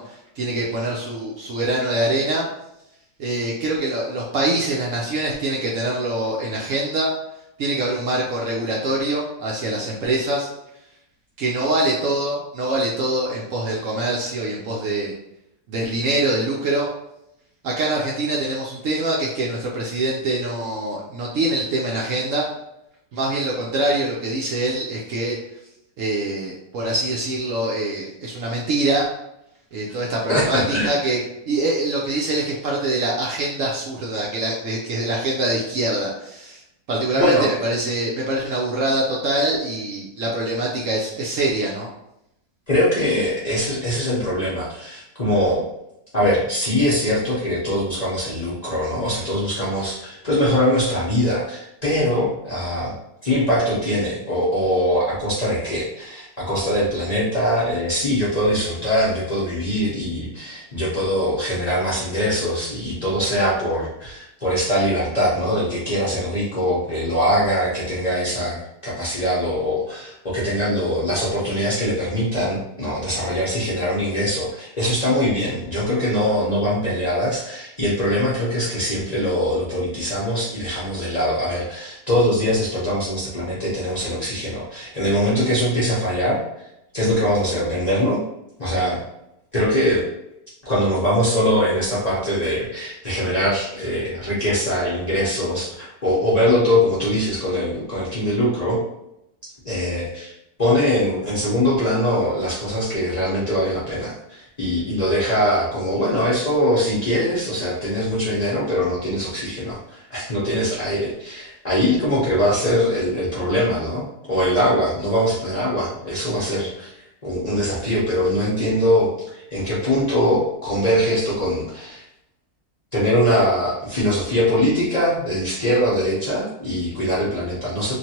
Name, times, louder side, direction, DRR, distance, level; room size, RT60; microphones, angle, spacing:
voice 1, 0.0-2.5 3.2-7.1 7.6-10.5 11.4-15.1 15.7-16.9 17.6-22.5 23.1-25.4 26.0-29.1 29.7-31.2 31.5-36.6 36.9-41.9, right 1 dB, 70° right, -3 dB, 0.9 m, -24 dB
voice 2, 30.3-31.2 37.2-37.5 42.7-45.7 46.1-52.9 53.2-86.6 86.9-88.2 88.6-89.0 89.5-90.0 90.6-98.8 99.6-100.3 100.6-116.9 117.2-122.0 122.9-128.0, equal, 35° left, -8 dB, 0.7 m, -22 dB
3.1 x 2.5 x 2.8 m, 0.82 s
omnidirectional pair, 1.6 m